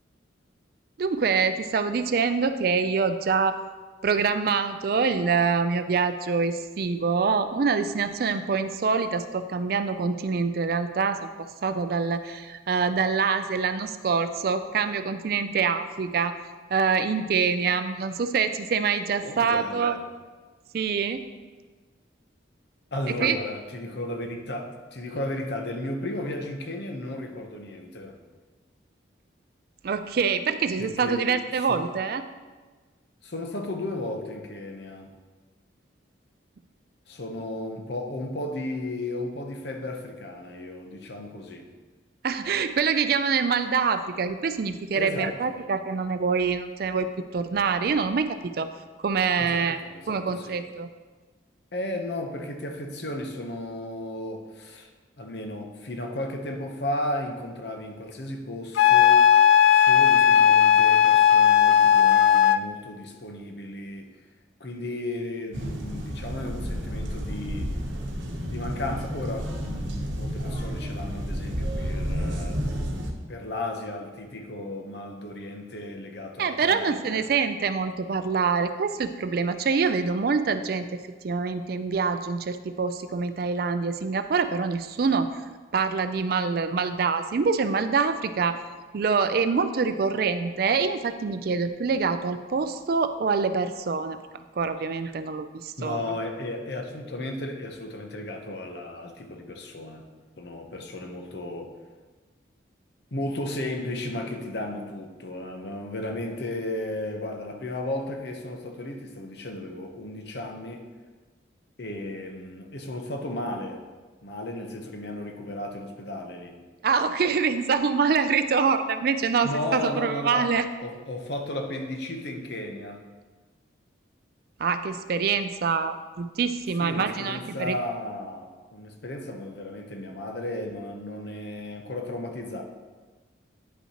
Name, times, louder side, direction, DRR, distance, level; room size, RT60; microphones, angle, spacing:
voice 1, 1.0-3.6 4.0-11.3 11.6-16.3 16.7-20.0 20.7-21.2 23.2-23.4 29.8-32.2 42.2-48.7 49.0-49.8 50.1-50.9 76.4-85.4 85.7-88.6 88.9-94.2 94.6-96.0 116.8-120.7 124.6-127.8, right 5 dB, 50° right, 10 dB, 0.3 m, -25 dB
voice 2, 19.2-20.0 22.9-28.2 30.8-31.3 31.5-31.9 33.2-35.1 37.1-41.7 44.9-45.6 49.4-50.6 51.7-54.9 55.2-59.2 59.7-64.1 64.6-67.7 68.5-72.7 73.3-77.2 95.8-100.0 100.4-101.7 103.1-110.9 111.8-113.8 114.2-116.6 119.4-120.5 120.8-123.0 126.8-132.6, left 1 dB, 60° left, 3 dB, 0.8 m, -34 dB
Wind instrument woodwind instrument, 58.8-62.6, left 9 dB, 75° left, 0.3 m, -17 dB
sound 1, 65.5-73.1, equal, 75° right, 0.9 m, -31 dB
9.8 x 5.5 x 2.9 m, 1.3 s
head